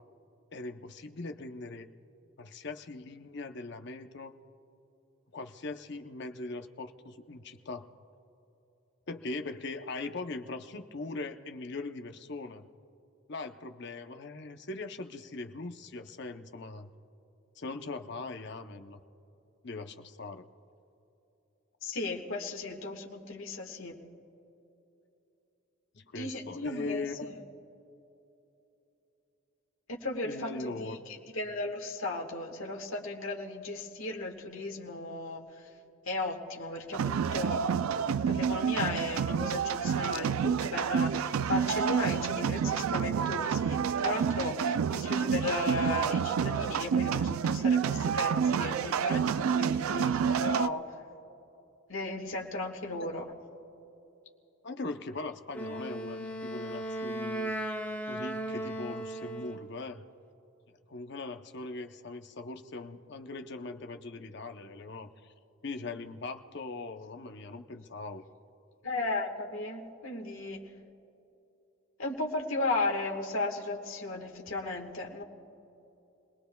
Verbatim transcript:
ed è impossibile prendere qualsiasi linea della metro, qualsiasi mezzo di trasporto su in città. Perché? Perché hai poche infrastrutture e milioni di persone. Là è il problema. Eh, se riesci a gestire i flussi ha senso, ma se non ce la fai, amen, devi lasciar stare. Sì, questo sì, da questo punto di vista sì. Per Dice- questo. diciamo che E, sì, è proprio il e fatto allora, di- che dipende dallo Stato. Se lo Stato è in grado di gestirlo, il turismo è ottimo perché appunto per l'economia è una cosa eccezionale. Comunque per Barcellona che c'è dei prezzi spaventosi, tra l'altro chiusi per eh, i cittadini che poi non possono stare a questi prezzi, che veramente però ne risentono anche loro. anche perché poi la Spagna non è una di quelle nazioni ricche tipo Lussemburgo, eh. Cioè, comunque è una nazione che sta messa forse un- anche leggermente peggio dell'Italia nelle cose. Quindi c'è l'impatto, mamma mia, non pensavo. Eh, capì? Quindi è un po' particolare questa situazione, effettivamente.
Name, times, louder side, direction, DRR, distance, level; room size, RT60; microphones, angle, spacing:
voice 1, 0.5-1.9 2.4-4.3 5.3-7.9 9.1-12.7 13.3-16.9 17.6-19.0 19.6-20.5 25.9-27.3 30.2-31.0 53.0-53.1 54.6-57.6 58.1-60.0 60.7-65.3 65.6-68.2, left 3 dB, 55° left, 6 dB, 0.7 m, -40 dB
voice 2, 21.8-24.0 26.1-27.4 29.9-31.0 31.3-35.4 36.0-37.6 38.3-50.8 51.9-53.3 68.8-70.6 72.0-75.2, left 2 dB, 75° left, 1 dB, 1.5 m, -35 dB
sound 1, 36.9-50.7, right 7 dB, 85° right, 0.4 m, -29 dB
Wind instrument woodwind instrument, 55.5-59.8, right 1 dB, 10° left, 0.6 m, -36 dB
29.0 x 19.5 x 2.3 m, 3.0 s
head